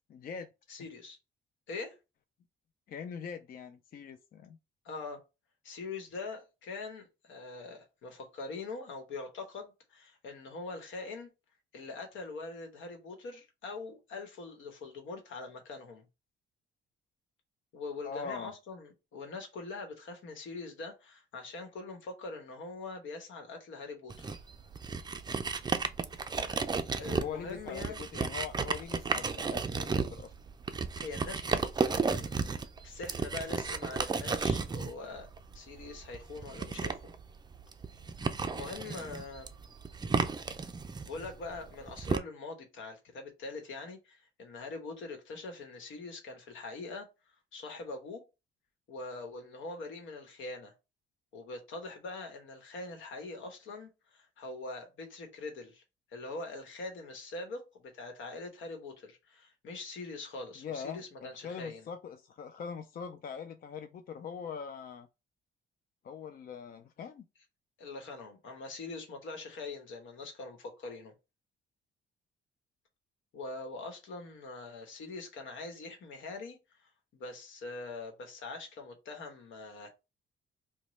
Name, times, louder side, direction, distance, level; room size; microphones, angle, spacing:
voice 1, 0.1-0.5 2.9-4.6 18.0-18.5 27.1-30.3 60.6-65.1 66.0-67.3, left 6 dB, 50° left, 0.4 m, -42 dB
voice 2, 0.7-1.2 1.7-2.0 4.8-5.2 5.6-11.3 11.7-16.1 17.7-24.4 26.9-28.1 31.0-32.3 32.6-35.3 35.5-37.2 38.4-39.5 41.0-47.1 47.5-48.2 48.9-50.7 51.3-55.8 56.1-61.9 67.8-71.1 73.3-79.9, left 3 dB, 75° left, 1.1 m, -43 dB
sound 1, 24.1-42.2, right 4 dB, 20° right, 0.4 m, -34 dB
3.0 x 2.2 x 4.1 m
cardioid pair, 90°, 20 cm